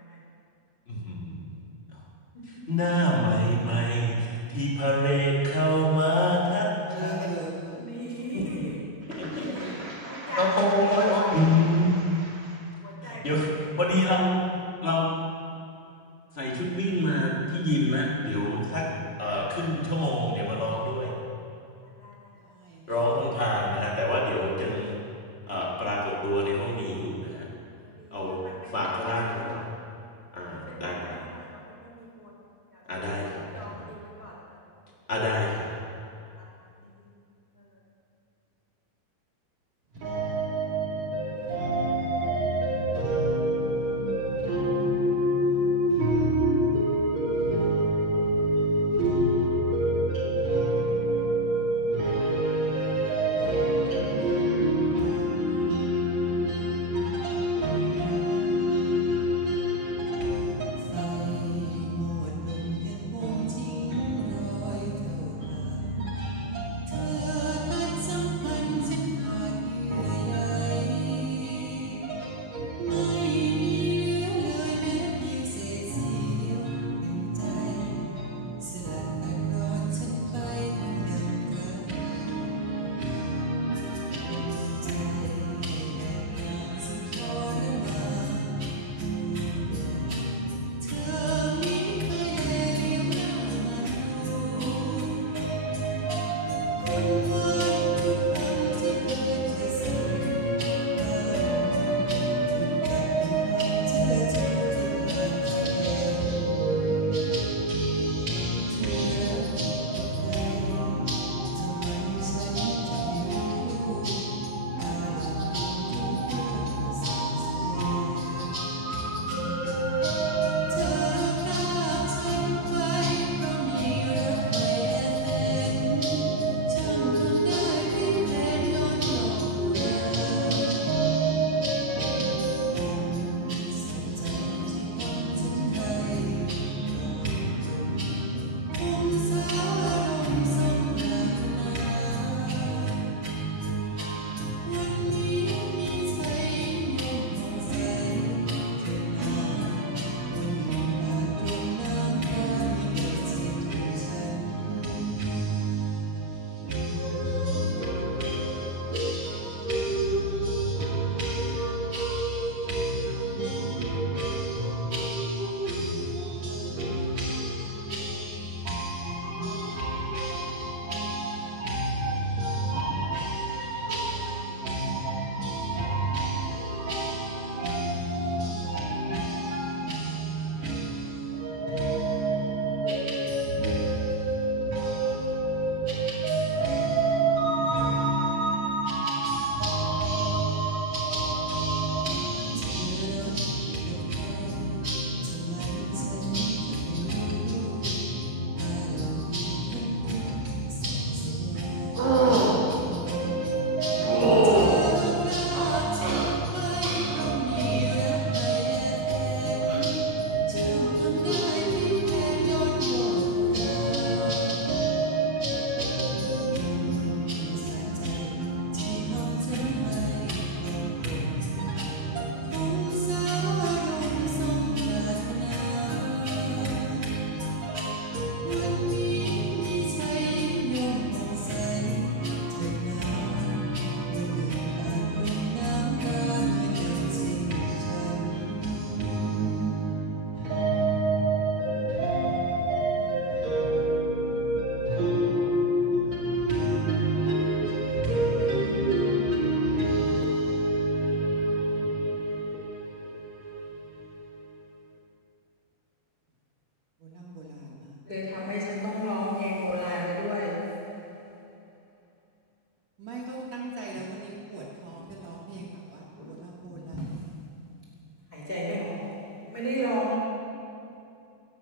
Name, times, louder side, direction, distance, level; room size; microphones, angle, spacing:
voice 1, 0.9-1.6 2.7-7.5 8.3-8.4 9.1-9.5 10.3-11.9 13.0-13.5 13.8-14.4 14.8-15.1 16.3-18.8 19.2-21.1 22.9-25.0 25.5-27.5 28.1-28.3 28.7-29.6 30.3-31.2 32.9-33.9 35.1-35.7, left 1 dB, 30° left, 1.1 m, -26 dB
voice 2, 6.9-8.0 9.1-12.7 22.6-22.8 40.0-254.8 257.0-257.9 263.0-267.0, right 2 dB, 60° right, 2.0 m, -28 dB
voice 3, 7.8-8.8 9.3-9.7 10.1-10.5 10.8-11.0 12.8-13.2 13.5-13.6 19.2-19.4 22.0-22.3 27.8-29.6 30.5-32.3 32.7-33.3 33.5-34.4 35.9-36.0 36.8-36.9 258.1-261.4 263.9-264.0 264.6-264.7 265.0-265.2 266.2-266.4 266.7-267.3 268.3-270.2, equal, 15° left, 1.9 m, -35 dB
sound 1, 202.0-202.6 204.0-204.8 205.5-206.4 206.8-207.3 207.6-208.1 209.6-209.8, right 2 dB, 45° right, 1.5 m, -23 dB
11.5 x 6.9 x 7.7 m
omnidirectional pair, 3.9 m